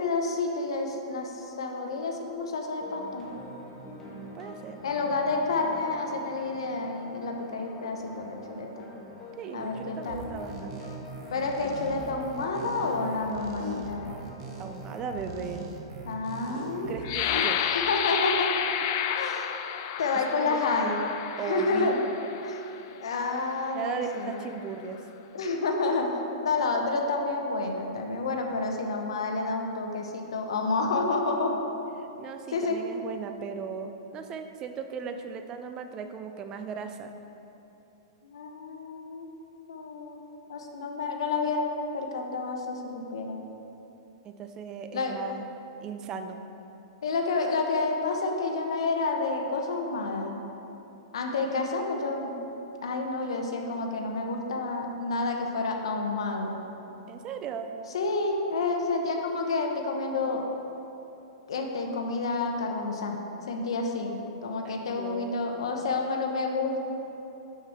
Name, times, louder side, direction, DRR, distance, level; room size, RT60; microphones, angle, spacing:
voice 1, 0.0-3.3 4.8-8.9 9.5-10.2 11.3-14.1 16.1-17.0 17.3-18.6 19.1-19.6 20.0-21.0 21.4-21.9 22.4-22.6 22.9-24.4 25.3-26.1 26.4-31.6 32.5-32.8 38.2-39.3 39.7-43.5 44.9-45.1 47.0-50.3 51.1-52.3 52.8-56.6 57.9-60.5 61.5-63.2 63.5-66.9, left 3 dB, 85° left, 2 dB, 0.8 m, -29 dB
sound 1, 2.8-15.6, left 1 dB, 15° left, 1.3 m, -45 dB
voice 2, 3.8-4.8 9.4-11.0 14.6-15.7 16.9-17.6 20.4-20.9 21.4-22.1 23.7-25.0 32.2-37.1 44.2-45.5 45.8-46.4 57.1-57.7 64.6-65.4, right 6 dB, 25° right, 7 dB, 0.4 m, -37 dB
sound 2, 10.0-17.4, right 3 dB, 45° right, 1.0 m, -41 dB
sound 3, 17.0-22.7 23.4-23.5 24.0-24.4, left 9 dB, 45° left, 0.3 m, -31 dB
5.9 x 5.9 x 4.2 m, 3.0 s
hypercardioid pair, 150°, 3 cm